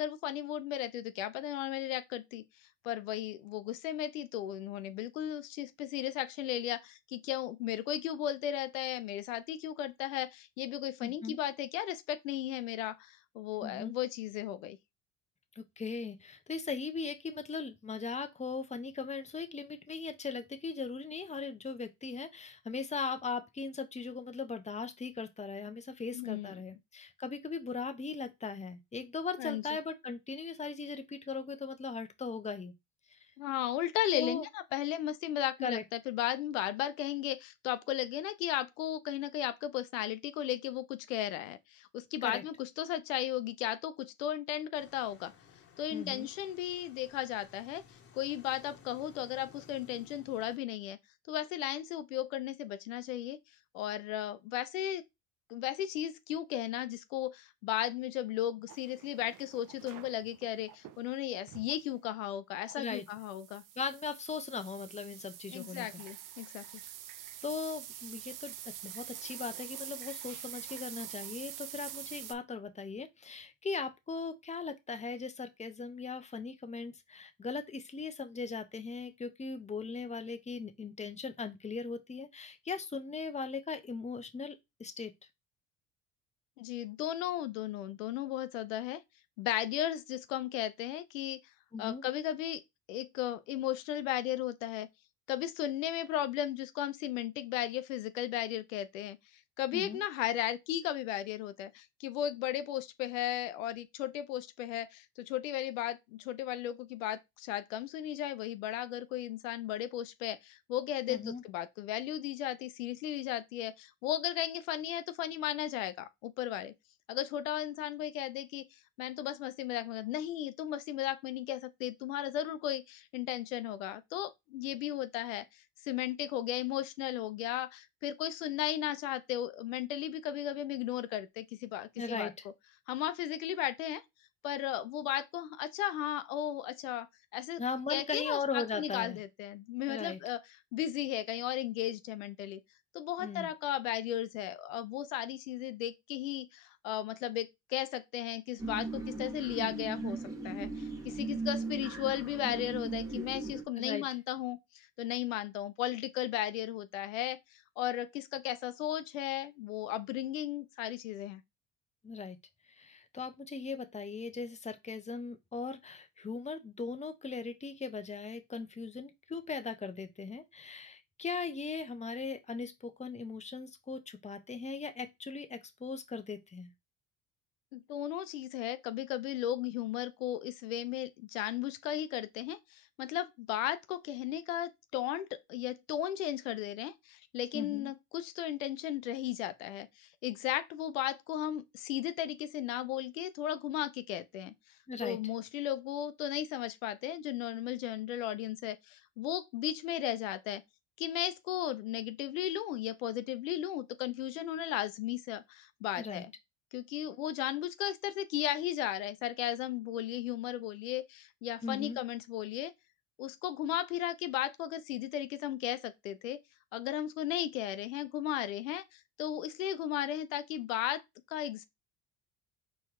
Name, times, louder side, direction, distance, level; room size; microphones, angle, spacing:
voice 1, 0.0-2.4 2.8-14.8 26.1-26.5 29.4-29.6 33.4-45.3 45.8-47.8 48.1-51.0 51.3-53.4 53.7-55.0 55.5-63.6 65.5-66.6 86.6-89.0 89.4-91.4 91.8-92.6 92.9-94.9 95.3-99.2 99.6-116.7 117.1-118.6 119.0-132.3 132.9-134.0 134.4-137.1 137.3-137.6 137.9-140.4 140.7-142.6 142.9-150.2 150.4-161.4 177.7-194.5 195.0-200.6 201.0-206.3 206.7-212.7 213.2-216.4 216.7-221.0 221.3-221.6, left 12 dB, 90° left, 0.6 m, -35 dB
voice 2, 11.0-11.4 13.6-13.9 15.6-32.7 33.1-33.2 34.1-34.4 35.6-35.8 42.2-42.4 45.9-46.3 62.8-63.0 63.8-65.9 67.4-85.1 91.7-92.0 99.7-100.0 111.1-111.4 132.0-132.3 137.6-139.2 139.9-140.2 143.2-143.5 153.8-154.0 162.0-162.4 162.8-176.7 187.5-187.9 194.9-195.2 206.0-206.2 211.6-212.0, left 5 dB, 20° left, 0.8 m, -39 dB
sound 1, 44.7-50.6, left 7 dB, 35° left, 1.6 m, -58 dB
sound 2, 58.7-61.0 61.5-61.8 62.7-72.3, right 11 dB, 55° right, 0.7 m, -46 dB
sound 3, 148.6-153.6, right 3 dB, 10° right, 1.3 m, -38 dB
4.3 x 3.2 x 3.6 m
hypercardioid pair, 70°, 38 cm